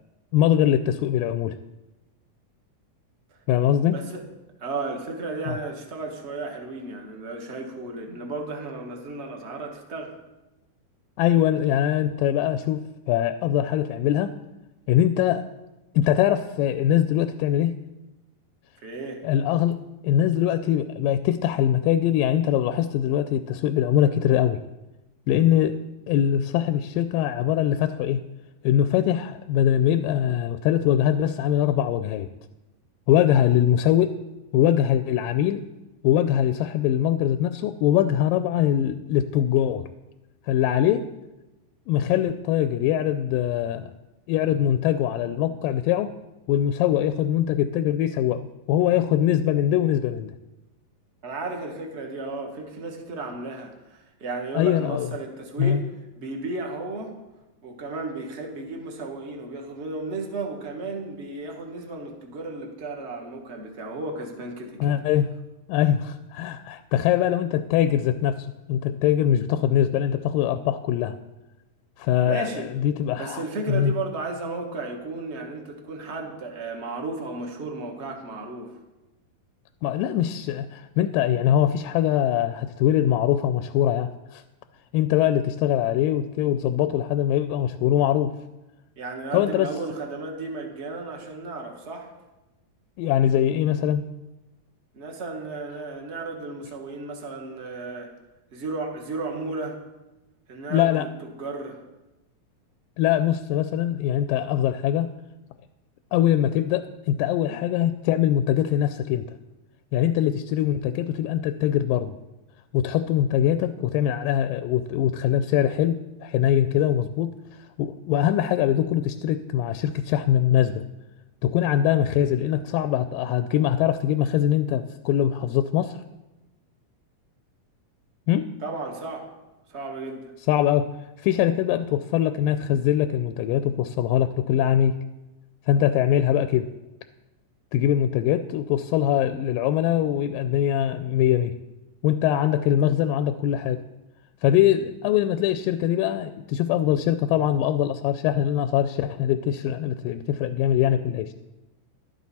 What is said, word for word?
متجر للتسويق بالعموله. فاهم قصدي؟ بس اه الفكرة دي يعني هتشتغل شوية حلوين، يعني ده شايفه، لأن برضه احنا لو نزلنا الأسعار هتشتغل. ايوه يعني انت بقى شوف، افضل حاجه تعملها ان انت انت تعرف الناس دلوقتي بتعمل ايه. في ايه؟ الاغل الناس دلوقتي بقت تفتح المتاجر. يعني انت لو لاحظت دلوقتي التسويق بالعموله كتير قوي، لان صاحب الشركه عباره اللي فاتحه ايه، انه فاتح بدل ما يبقى ثلاث واجهات بس عامل اربع واجهات، واجهه للمسوق وواجهه للعميل وواجهه لصاحب المتجر ذات نفسه وواجهه رابعه لل- للتجار. فاللي عليه مخلي التاجر يعرض يعرض منتجه على الموقع بتاعه، والمسوق ياخد منتج التاجر ده يسوقه، وهو ياخد نسبة من ده ونسبة من ده. أنا عارف الفكرة دي، اه في في ناس كتير عاملاها، يعني يقول لك ايوه موصل انا التسويق، اه بيبيع هو وكمان بيخ... بيجيب مسوقين وبياخد منهم نسبة، وكمان بياخد نسبة من التجار اللي بتعرض على الموقع بتاعه، هو كسبان كده كده. ايوه ايوه. تخيل بقى لو انت التاجر ذات نفسه، انت التاجر مش بتاخد نسبة، لا انت بتاخد الارباح كلها. ماشي، فدي تبقى بس ح- الفكرة دي مم. برضو عايزة موقع يكون، يعني انت تكون حد آه، معروف او مشهور، موقعك معروف. ما لا مش ما انت يعني هو مفيش حاجة هتتولد معروفة ومشهورة يعني. انت بقى اللي تشتغل عليه وت- وتظبطه لحد ما يبقى مشهور ومعروف. يعني هو انت نقدم الاول بس الخدمات دي مجانا عشان نعرف، صح؟ يعني زي ايه مثلا؟ مثلا ن- نعرض للمسوقين مثلا آه، زيرو زيرو عمولة، لا نعرض لا للتجار. لا بص مثلا، يعني انت افضل حاجة اول ما تبدا، انت اول حاجه تعمل منتجات لنفسك انت. يعني انت اللي تشتري منتجات وتبقى انت التاجر برضه، وتحط منتجاتك وتعمل عليها وت- وتخليها بسعر حلو حنين كده ومظبوط. و- واهم حاجه قبل ده كله تشترك مع شركه شحن مناسبه، تكون عندها مخازن، لانك صعب هت- هتجيب هتعرف تجيب مخازن انت في كل محافظات مصر. هم؟ طبعا صعب، صعب جدا. صعب قوي. في شركات بقى بتوفر لك انها تخزن لك المنتجات وتوصلها لك لكل عميل، فانت هتعملها بقى كده، تجيب المنتجات وتوصلها للعملاء ويبقى الدنيا مية مية، وانت عندك المخزن وعندك كل حاجة. فدي أول ما تلاقي الشركة دي بقى تشوف أفضل شركة طبعا بأفضل أسعار شحن، لأن أسعار الشحن دي بتفرق بتفرق جامد يعني في العيش.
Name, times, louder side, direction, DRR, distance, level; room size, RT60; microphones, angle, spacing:
voice 1, 0.3-1.6 3.5-4.0 5.5-5.6 11.2-14.3 14.9-15.4 16.0-17.8 19.2-24.6 25.3-25.8 26.1-28.2 28.6-32.3 33.1-34.1 34.5-35.6 36.0-39.9 40.5-41.0 41.9-43.9 44.3-46.1 46.5-50.3 54.5-55.1 55.6-55.8 64.8-65.3 65.7-71.2 72.0-73.9 79.8-84.4 84.9-88.3 89.3-89.7 93.0-94.0 100.7-101.1 103.0-105.1 106.1-109.3 109.9-112.1 112.7-117.3 117.6-120.8 121.4-126.0 128.3-128.5 130.5-130.9 131.2-134.9 135.7-136.7 137.7-141.5 142.0-143.8 144.4-151.3, left 11 dB, 90° left, 11 dB, 2.2 m, -22 dB
voice 2, 3.9-4.2 4.6-10.1 18.8-19.2 51.2-55.9 56.1-57.1 57.6-65.0 72.2-72.7 73.2-78.8 89.0-92.1 94.9-98.1 98.5-99.8 100.5-101.8 128.6-129.3 129.7-130.3, right 3 dB, 40° right, 2 dB, 0.9 m, -34 dB
15.0 x 12.0 x 4.2 m, 1.0 s
omnidirectional pair, 3.9 m